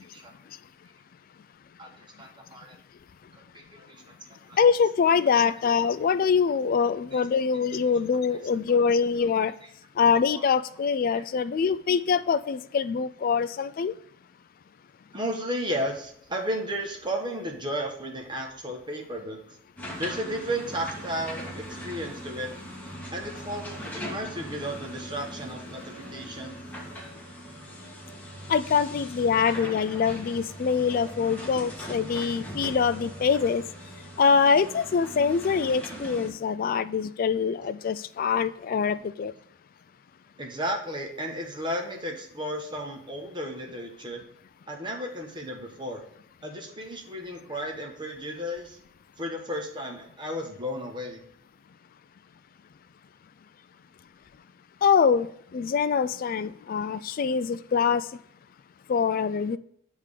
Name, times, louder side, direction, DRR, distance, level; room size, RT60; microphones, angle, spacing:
voice 1, 1.8-2.8 3.3-4.1 4.5-4.6 7.1-7.2 8.7-8.8 10.4-10.5 11.1-11.2 15.1-19.4 20.0-22.5 23.1-26.6 40.4-44.2 44.7-46.0 46.4-48.8 49.2-51.3, equal, 25° right, 2 dB, 1.2 m, -34 dB
voice 2, 4.6-9.5 10.0-13.9 28.5-33.6 34.2-39.3 54.8-55.3 55.5-58.1 58.9-59.6, left 6 dB, 45° left, 13 dB, 0.3 m, -24 dB
sound 1, 19.8-36.3, equal, 10° left, 1.4 m, -40 dB
7.5 x 3.7 x 6.5 m, 0.68 s
head